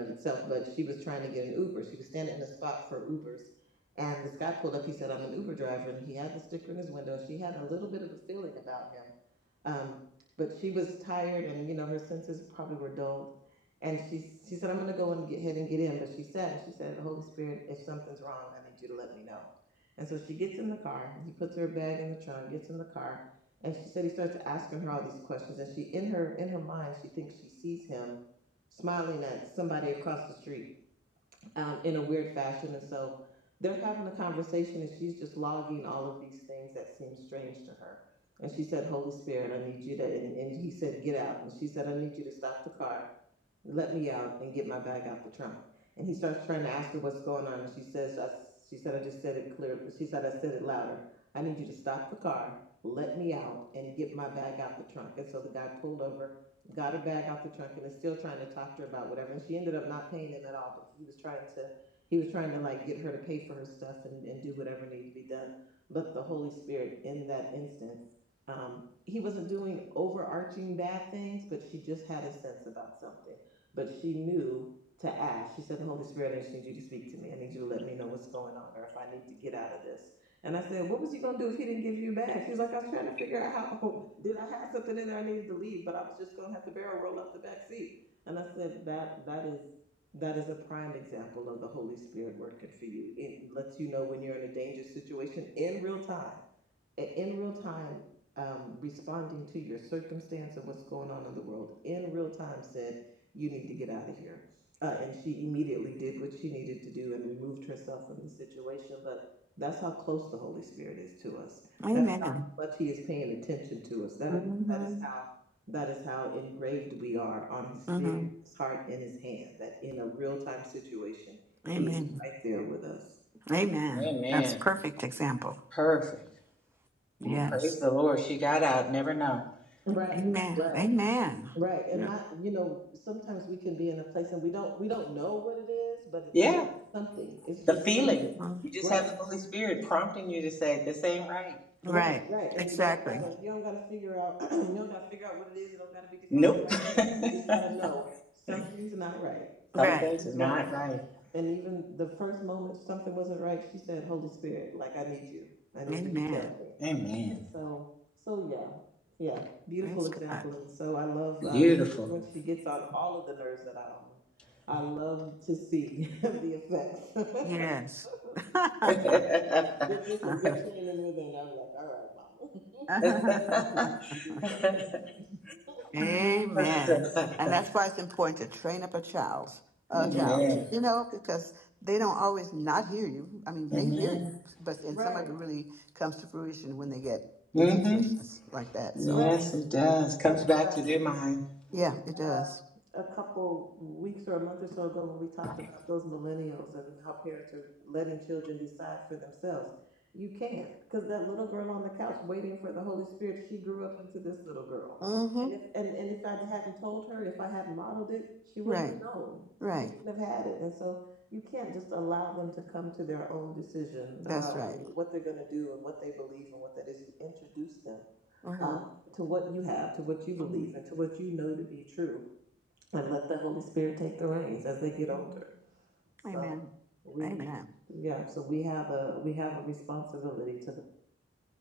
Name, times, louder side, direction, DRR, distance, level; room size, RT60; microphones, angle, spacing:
voice 1, 0.0-3.5 4.0-9.1 9.6-10.0 10.4-13.3 13.8-19.5 20.0-23.2 23.6-28.2 28.7-30.7 31.6-33.2 33.6-38.0 38.4-43.1 43.6-45.6 46.0-51.0 51.3-52.6 52.8-56.3 56.7-61.7 62.1-65.5 65.9-68.0 68.5-68.8 69.1-73.4 73.7-74.7 75.0-87.9 88.3-89.6 90.1-96.4 97.0-98.0 98.4-103.0 103.3-104.4 104.8-109.2 109.6-112.3 112.6-115.2 115.7-118.2 118.6-121.4 121.8-121.9 122.2-123.0 129.9-130.2 130.5-130.8 131.6-136.3 136.9-138.3 138.8-139.0 141.9-146.1 146.4-148.0 148.5-149.5 150.2-150.8 151.3-155.5 155.7-156.7 157.3-157.8 158.3-158.8 159.2-161.7 162.1-167.7 168.0-168.4 169.6-172.5 172.7-172.9 174.2-174.6 175.7-176.1 180.1-180.7 184.9-185.3 189.1-189.5 190.3-190.8 191.8-191.9 192.2-192.5 192.9-199.7 200.1-205.0 205.4-209.5 209.8-211.0 211.3-218.0 218.3-222.2 222.9-225.6 226.3-226.5 227.0-227.4 227.9-230.8, right 1 dB, 55° right, 0 dB, 1.6 m, -37 dB
voice 2, 111.8-112.4 114.3-115.0 117.9-118.3 121.6-122.1 123.5-125.6 127.2-127.7 130.1-131.6 131.9-132.1 138.4-138.6 141.8-142.2 142.6-143.3 149.7-150.1 155.9-156.5 159.8-160.0 160.3-160.4 167.4-168.0 168.4-169.2 170.2-170.6 172.9-173.9 174.3-174.4 175.9-177.1 177.4-179.6 179.9-184.2 184.6-187.2 187.6-188.1 188.5-189.3 191.7-192.6 205.0-205.5 208.6-208.9 209.6-209.9 214.2-214.8 218.4-218.8 220.4-220.7 225.1-225.4 226.2-226.7 227.2-227.7, right 1 dB, 15° right, 11 dB, 0.8 m, -32 dB
voice 3, 124.0-124.6 125.7-126.1 127.2-129.4 136.3-136.7 137.7-138.3 138.7-139.0 139.3-141.5 146.3-147.6 148.5-148.6 149.8-151.0 156.8-157.4 161.5-162.1 168.8-169.9 173.0-175.0 176.0-177.3 179.9-180.6 183.7-184.2 187.5-188.1 188.9-191.4 195.4-195.5, equal, 5° left, -1 dB, 2.3 m, -28 dB
18.0 x 16.5 x 3.2 m, 0.62 s
head